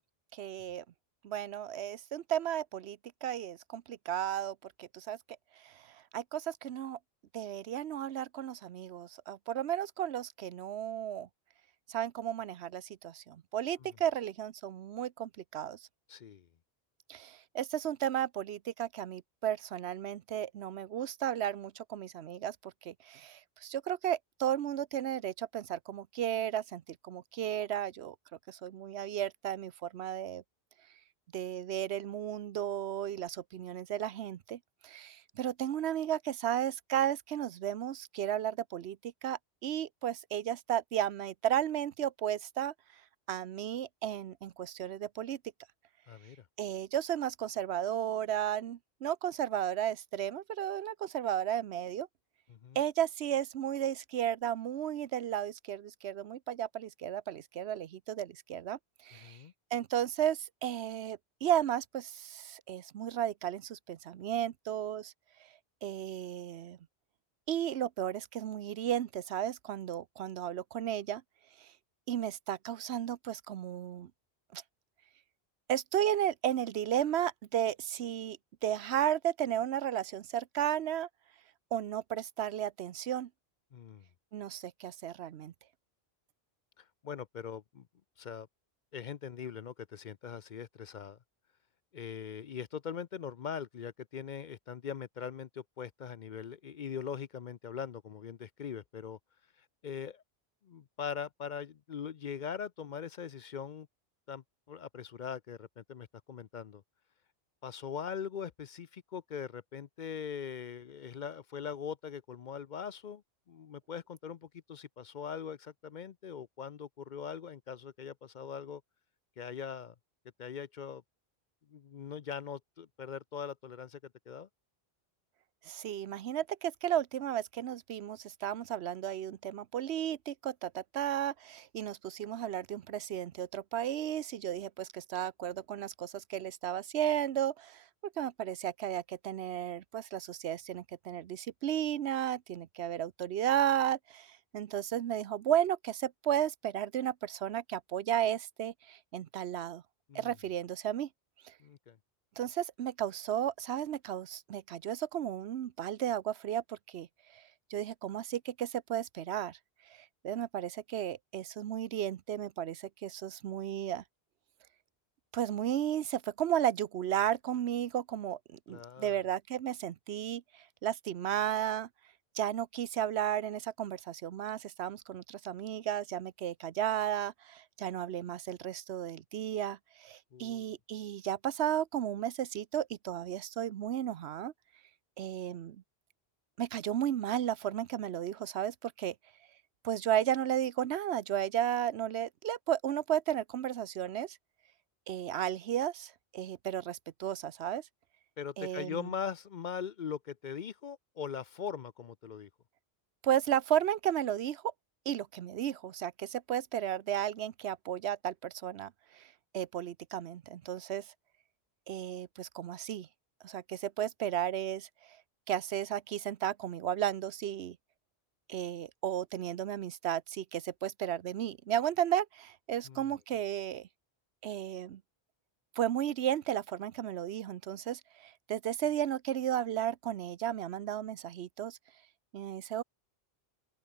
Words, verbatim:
Que, bueno, es un tema de política y es complicado porque tú sabes que hay cosas que uno debería no hablar con los amigos, o por lo menos con los que no saben cómo manejar la situación. Política y Mm, religión son muy complicados. sí, Este es un tema de política que a mí personalmente no me gusta hablar mucho con mis amigas porque pues yo creo que todo el mundo tiene derecho a pensar como quiera, sentir como quiera. Yo creo que soy muy abierta en mi forma de de ver el mundo y las opiniones de la gente, pero tengo una amiga que, sabes, cada vez que nos vemos quiere hablar de política y pues ella está diametralmente opuesta a mí en, en cuestiones de política. ah, mira, Eh, yo soy más conservadora, n- no conservadora de extremo, pero una conservadora de medio. ujú, Ella sí es muy de izquierda, muy del lado izquierdo, izquierdo, muy para allá, para la izquierda, para la izquierda, lejitos de la izquierda. ujú, Entonces, eh, y además, pues, es muy radical en sus pensamientos, eh, y lo peor es que es muy hiriente, ¿sabes? Cuando cuando hablo con ella y me está causando, pues, como estoy en el en el dilema de si dejar de tener una relación cercana o no prestarle atención. mm. No sé qué hacer realmente. Bueno, pero, mm, o sea, es entendible, ¿no? Que te sientas así de estresada. Eh, y es totalmente normal, ya que tiene, están diametralmente opuestas a nivel i- ideológicamente hablando, como bien describes, pero eh, mm, para, para lo- llegar a tomar esa decisión tan apresurada que de repente me estás comentando, ¿pasó algo específico que de repente es la, fue la gota que colmó al vaso? ¿Me puedes contar un poquito si pasó algo exactamente o cuándo ocurrió algo en caso de que haya pasado algo que haya que te haya hecho no ya no t- perder toda la tolerancia que te quedaba? Sí, imagínate que es que la última vez que nos vimos estábamos hablando ahí de un tema político, ta, ta, ta, y nos pusimos a hablar de un presidente de otro país, y yo dije pues que estaba de acuerdo con las cosas que él estaba haciendo, porque me parecía que había que tener, pues las sociedades tienen que tener disciplina, tiene que haber autoridad. Entonces me dijo, bueno, ¿qué se puede esperar de una persona que apoya a este en tal lado? Eh, Mm, refiriéndose a mí. okey. Entonces me causó, ¿sabes? Me caus me cayó eso como un balde de agua fría porque yo dije: "¿Cómo así que qué se puede esperar?". Entonces me parece que eso es muy hiriente, me parece que eso es muy, ah, pues muy se fue como a la yugular conmigo, como, mm, de Claro. verdad que me sentí lastimada, ya no quise hablar en esa conversación más, estábamos con otras amigas, ya me quedé callada, ya no hablé más el resto del día. Uy, Y y ya ha pasado como un mesecito y todavía estoy muy enojada. Em, Me cayó muy mal la forma en que me lo dijo, ¿sabes? Porque, pues, yo a ella no le digo nada, yo a ella no le le pue uno puede tener conversaciones, eh, álgidas, eh, pero respetuosas, ¿sabes? ¿pero te cayó Em, más mal lo que te dijo o la forma como te lo dijo? pues, la forma en que me lo dijo y lo que me dijo, o sea, ¿qué se puede esperar de alguien que apoya a tal persona, eh, políticamente? Entonces, eh, pues, ¿cómo así? O sea, ¿qué se puede esperar es ¿qué haces aquí sentada conmigo hablando si, eh, o teniendo mi amistad, si qué se puede esperar de mí? ¿Me hago entender? Es como Mm, que, eh, fue muy hiriente la forma en que me lo dijo. Entonces, desde ese día no he querido hablar con ella, me ha mandado mensajitos y me dice:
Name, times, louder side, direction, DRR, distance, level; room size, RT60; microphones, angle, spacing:
voice 1, 0.3-0.8 1.2-5.2 5.6-7.0 7.3-11.3 11.9-15.9 17.1-28.1 28.5-30.4 31.3-42.7 43.3-45.4 46.6-52.1 52.8-59.4 59.7-65.1 65.8-66.8 67.5-71.2 71.6-71.7 72.1-74.1 74.5-74.6 75.7-78.4 78.6-81.1 81.7-83.3 84.3-85.5 125.6-149.8 150.1-151.1 151.4-151.5 152.4-157.1 157.3-157.4 157.7-159.6 159.9-164.0 165.3-171.9 172.3-184.5 185.2-185.8 186.6-189.1 189.8-194.4 195.1-197.9 198.6-199.1 203.2-204.7 205.1-211.1 211.9-213.1 213.4-214.9 215.5-217.8 218.5-223.9 224.4-225.0 225.8-231.8 232.3-232.8, right 11 dB, 85° right, 1.0 m, -34 dB
voice 2, 16.1-16.5 46.1-46.5 52.5-52.8 59.2-59.5 83.7-84.0 86.8-87.9 88.2-88.5 88.9-91.2 91.9-99.2 99.8-100.2 100.6-103.9 104.3-106.8 107.6-113.2 113.5-118.8 119.4-119.9 120.4-121.0 121.7-124.5 150.1-150.3 151.6-152.0 168.7-169.2 180.3-180.7 198.4-202.5 222.8-223.1, left 7 dB, 55° left, 0.7 m, -41 dB
open air
omnidirectional pair, 1.1 m